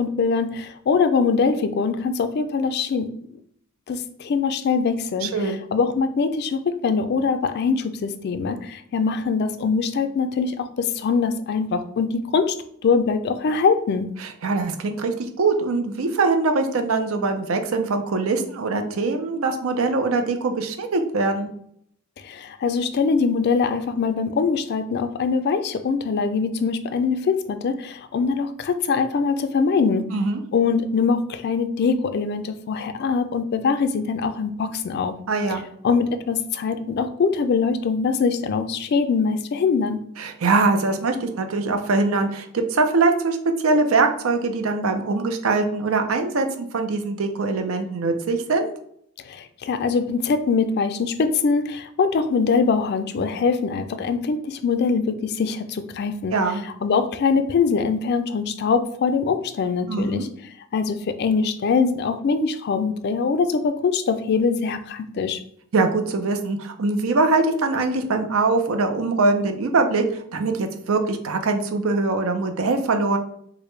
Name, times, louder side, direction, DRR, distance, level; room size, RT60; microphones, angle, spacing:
voice 1, 0.0-3.4 3.9-12.6 12.8-14.1 22.2-30.0 30.5-35.2 35.8-40.0 49.2-56.4 56.8-60.3 60.7-65.4, left 5 dB, 50° left, 10 dB, 0.3 m, -23 dB
voice 2, 5.2-5.6 14.2-21.5 30.1-30.4 35.3-35.6 40.2-48.7 56.3-56.6 59.9-60.3 65.7-73.2, right 3 dB, 90° right, 6 dB, 0.5 m, -22 dB
4.7 x 2.1 x 3.2 m, 0.68 s
head